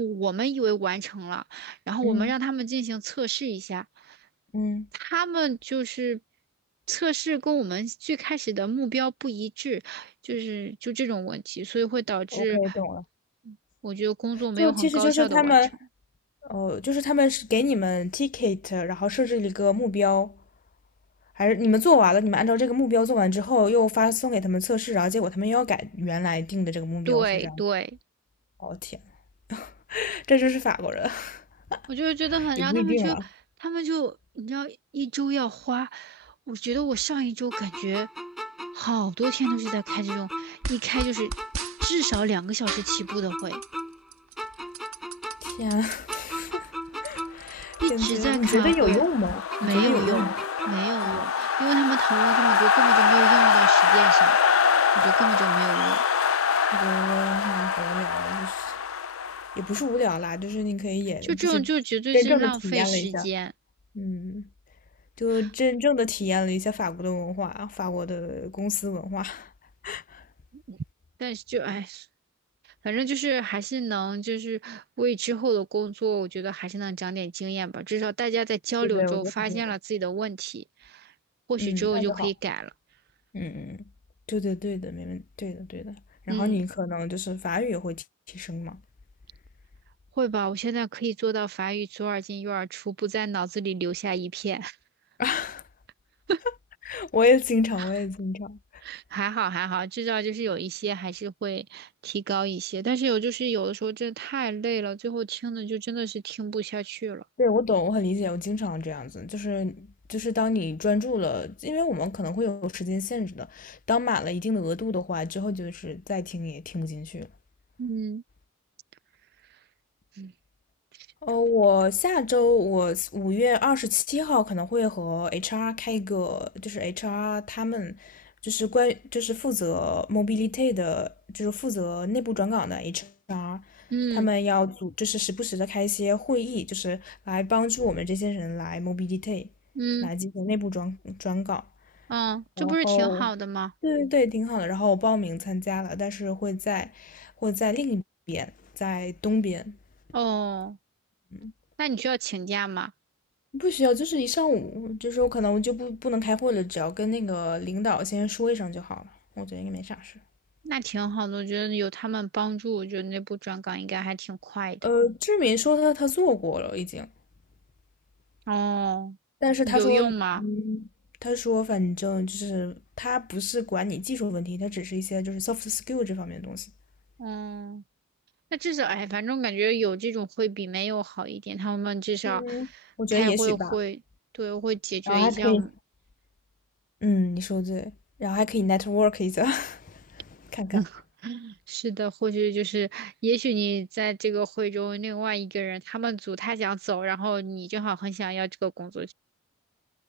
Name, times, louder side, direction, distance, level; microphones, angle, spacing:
voice 1, 0.0-4.2 5.0-6.2 6.9-12.8 13.5-13.6 13.8-15.5 27.1-27.9 31.9-33.2 33.6-38.1 38.7-41.3 41.8-43.6 47.8-49.1 49.6-50.3 50.7-56.0 61.3-63.5 65.3-65.5 70.5-70.8 71.2-72.1 72.8-81.1 81.5-82.7 86.3-86.6 90.2-94.8 96.3-96.4 97.8-97.9 98.8-107.2 117.8-118.2 120.2-120.3 133.9-134.3 139.8-140.1 142.1-143.7 150.1-150.8 151.8-152.9 160.6-164.8 168.5-169.2 169.7-170.4 177.2-177.8 178.5-184.0 184.4-185.7 190.7-199.1, right 6 dB, 50° right, 0.3 m, -28 dB
voice 2, 2.0-2.3 4.5-4.9 12.3-13.0 14.6-15.7 16.4-20.4 21.4-27.5 28.6-29.0 29.5-31.4 31.7-31.8 32.6-33.2 45.4-46.7 47.0-50.3 51.0-51.2 56.7-58.8 59.6-61.7 62.1-63.3 63.9-64.5 65.2-69.5 69.8-70.2 78.8-79.7 81.6-82.3 83.3-83.8 84.3-86.0 86.3-88.0 88.3-88.8 95.2-95.6 96.9-98.6 107.4-117.3 121.2-133.6 134.1-139.5 140.0-141.6 142.6-143.3 143.8-148.5 148.8-149.8 151.3-151.5 153.5-159.1 159.4-160.1 164.8-167.1 169.4-170.9 171.2-176.7 182.3-182.7 183.0-183.8 185.1-185.7 187.0-187.9 188.2-189.8 190.2-190.3 190.5-190.8, left 4 dB, 40° left, 0.5 m, -26 dB
sound 1, 37.5-40.7 40.9-44.1 44.4-47.5 47.8-50.9, equal, ahead, 4.9 m, -37 dB
sound 2, 40.6-42.3 42.7-43.8 44.1-46.2 46.6-46.7 46.9-49.4, right 4 dB, 85° right, 1.7 m, -36 dB
sound 3, 48.1-60.1, left 7 dB, 80° left, 0.6 m, -22 dB
head